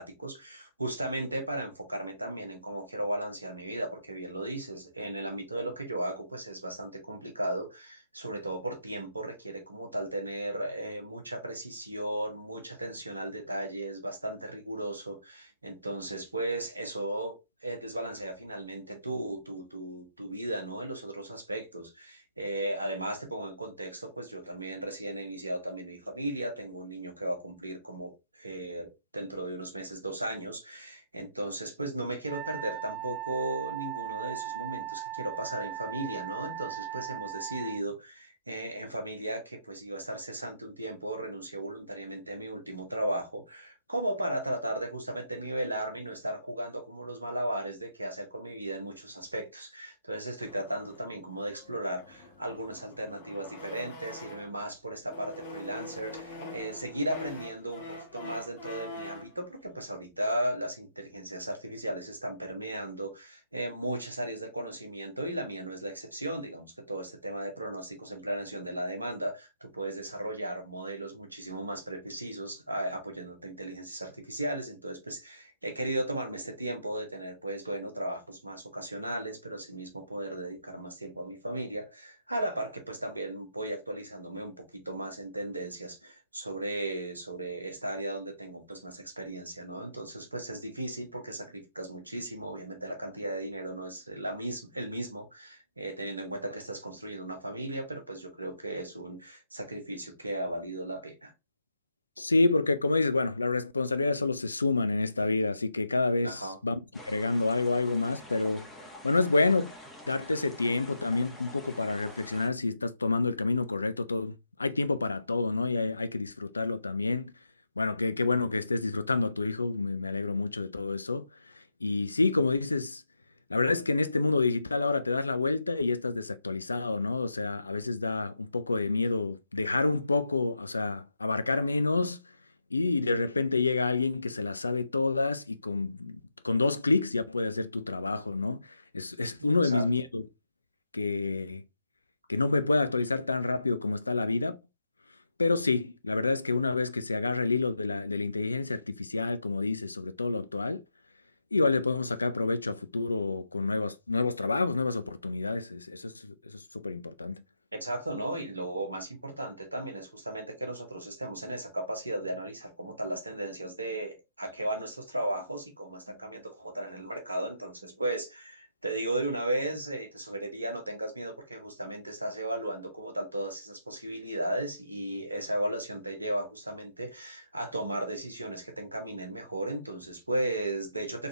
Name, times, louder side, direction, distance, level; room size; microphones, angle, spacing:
voice 1, 0.0-17.3 17.6-101.3 106.2-106.6 139.4-139.9 157.7-181.3, right 1 dB, 85° right, 1.1 m, -36 dB
Wind instrument woodwind instrument, 32.3-37.8, right 13 dB, 35° right, 0.3 m, -38 dB
sound 1, 50.4-54.6 55.0-59.4, left 2 dB, 55° left, 1.7 m, -44 dB
voice 2, 102.2-108.7 109.0-109.7 110.1-117.3 117.8-121.3 121.8-123.0 123.5-132.2 132.7-136.2 136.4-140.2 140.9-141.6 142.3-144.6 145.4-150.8 151.5-157.4, left 3 dB, 80° left, 0.3 m, -28 dB
sound 2, 106.9-112.5, left 1 dB, 15° left, 1.4 m, -47 dB
4.0 x 3.3 x 2.8 m
figure-of-eight pair, 90°, 0 cm